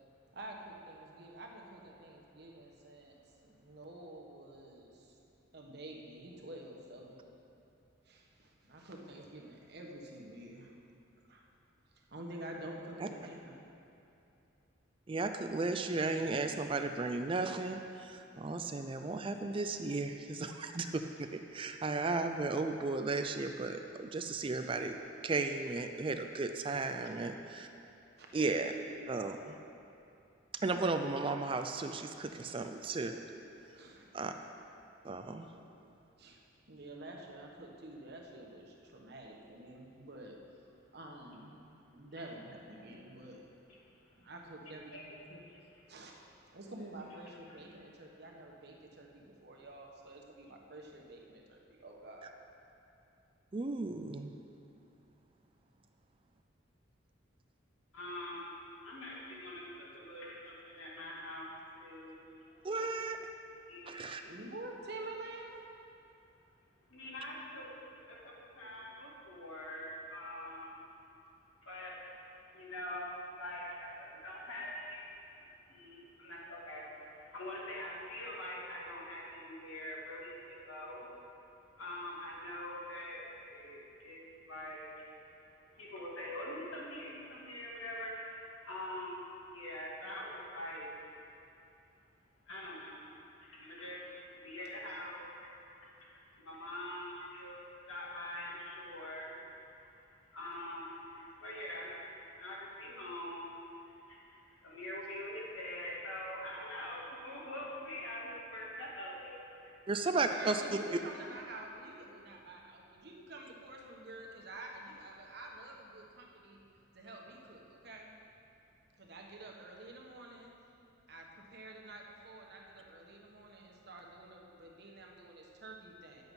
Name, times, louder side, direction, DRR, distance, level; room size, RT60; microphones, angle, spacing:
voice 1, 0.3-3.2 3.4-5.2 5.5-7.2 8.0-10.8 11.3-11.5 12.0-13.6 27.2-27.3 28.2-28.4 33.8-34.2 35.5-35.9 36.2-40.4 40.9-41.5 41.9-43.4 44.2-45.4 45.9-46.3 46.5-52.4 64.2-65.6 110.2-116.6 116.9-118.1 119.0-120.5 121.1-126.2, right 2 dB, 50° right, 0 dB, 1.2 m, -49 dB
voice 2, 15.1-25.0 25.2-27.7 28.3-28.7 29.1-29.6 30.6-33.2 34.1-34.3 35.0-35.5 53.5-54.3 62.6-63.2 63.9-64.2 109.9-110.6, right 3 dB, 25° right, 7 dB, 0.4 m, -35 dB
voice 3, 44.6-45.2 45.5-45.6 57.9-58.5 58.8-62.2 63.6-64.3 66.9-67.7 68.1-70.8 71.6-71.9 72.5-75.1 75.7-81.1 81.8-85.0 85.7-89.2 89.5-90.9 92.5-93.0 93.4-95.4 95.8-99.7 100.3-109.4, left 1 dB, 85° left, -5 dB, 2.5 m, -44 dB
10.5 x 8.0 x 5.4 m, 2.7 s
head